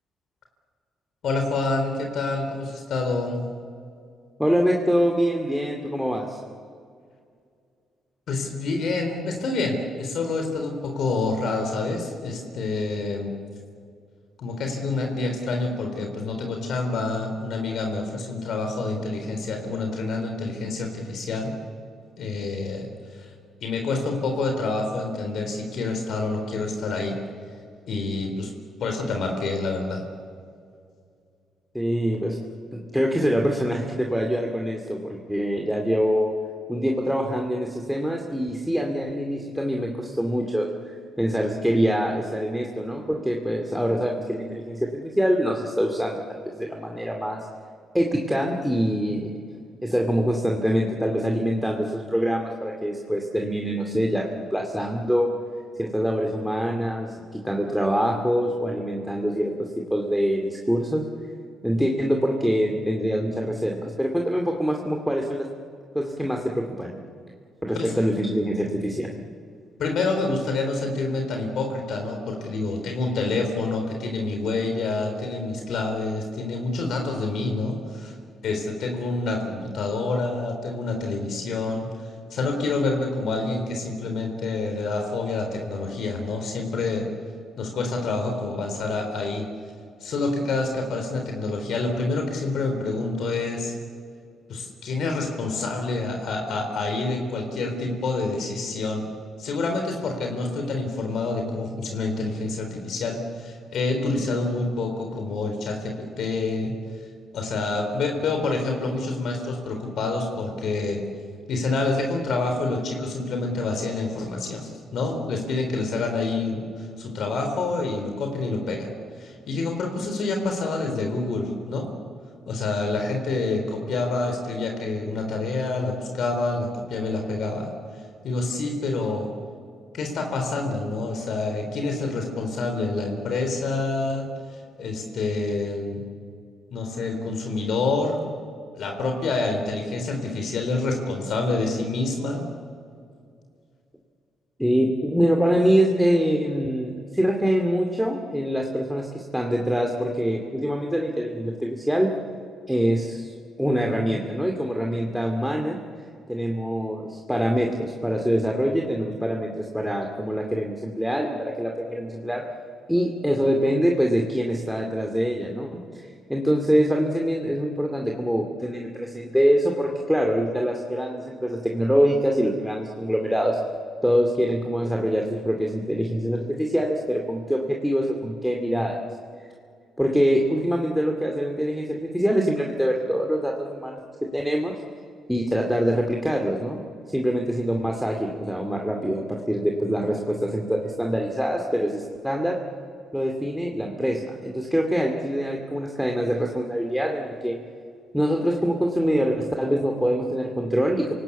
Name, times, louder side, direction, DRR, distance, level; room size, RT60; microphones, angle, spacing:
voice 1, 1.2-3.4 8.3-13.3 14.4-21.5 22.2-22.9 23.1-23.3 23.6-27.2 27.9-28.5 28.8-30.0 67.7-67.9 69.8-78.1 78.4-87.1 87.6-89.5 90.0-93.7 94.5-99.0 99.4-106.7 107.3-111.0 111.5-121.9 122.5-127.7 128.2-129.3 129.9-134.3 134.8-136.0 136.7-138.2 138.8-142.5, left 3 dB, 70° left, 3 dB, 3.9 m, -27 dB
voice 2, 4.4-6.4 31.7-32.4 32.7-36.3 36.7-47.5 47.9-49.3 49.8-55.3 55.8-61.0 61.6-65.4 65.9-67.0 67.6-69.1 144.6-152.1 152.7-153.3 153.6-155.8 156.3-162.4 162.9-166.0 166.3-173.6 174.0-179.0 180.0-184.0 184.3-184.7 185.3-186.8 187.1-192.6 193.1-197.6 198.1-201.1, equal, ahead, 0 dB, 2.4 m, -24 dB
27.0 x 18.5 x 8.4 m, 2.3 s
cardioid pair, 90°, 0 cm